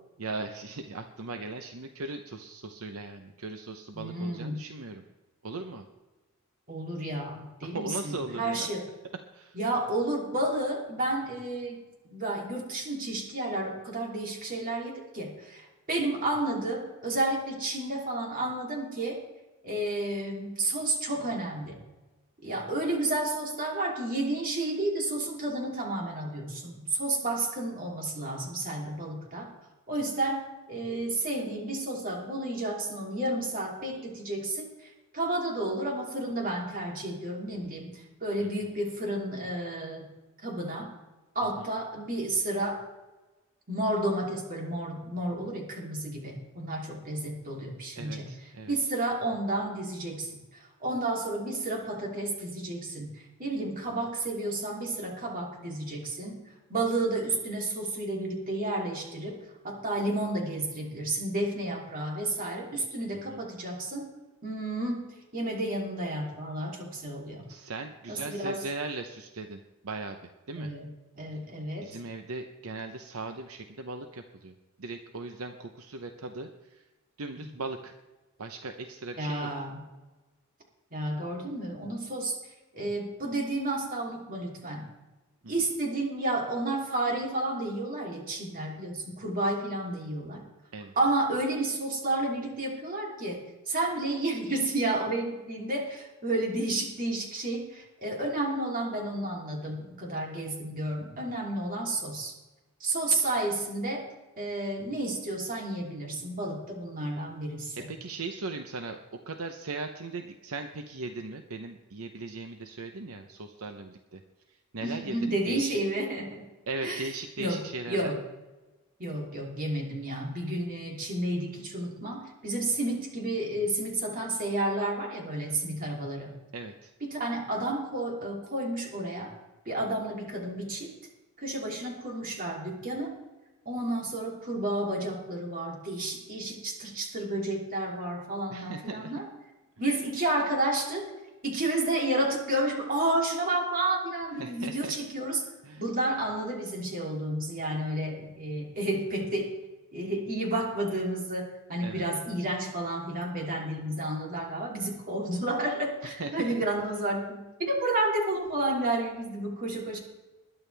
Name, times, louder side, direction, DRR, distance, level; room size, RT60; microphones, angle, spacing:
voice 1, 0.2-5.0 5.4-5.8 7.6-8.7 9.3-9.6 38.4-38.5 41.6-41.7 47.9-48.8 63.3-63.4 67.5-70.7 71.8-76.8 77.2-77.9 78.4-79.7 85.4-85.5 90.7-91.0 107.8-114.2 114.5-115.8 116.7-118.2 126.5-126.9 138.5-139.1 144.4-144.9 145.6-145.8 151.8-152.0 156.0-156.5, right 3 dB, 70° right, 6 dB, 0.8 m, -38 dB
voice 2, 3.9-4.6 6.7-8.9 9.5-11.8 12.1-19.2 19.6-21.8 22.4-29.5 29.9-30.4 30.7-40.1 40.4-40.9 41.3-42.8 43.7-48.3 48.7-56.4 56.7-59.4 59.6-64.1 64.4-65.0 65.3-67.5 68.1-68.6 70.5-70.9 71.1-71.9 77.4-77.5 79.2-79.8 80.9-82.4 82.7-84.8 85.5-90.4 90.9-102.3 102.8-104.0 104.4-107.9 114.8-116.4 116.8-117.1 117.4-117.6 117.9-118.2 119.0-126.3 127.0-129.3 129.6-130.9 131.4-133.1 133.6-139.3 139.8-141.1 141.4-145.4 145.8-149.5 149.9-160.0, right 1 dB, 40° right, -1 dB, 3.2 m, -31 dB
21.0 x 11.0 x 3.4 m, 1.1 s
head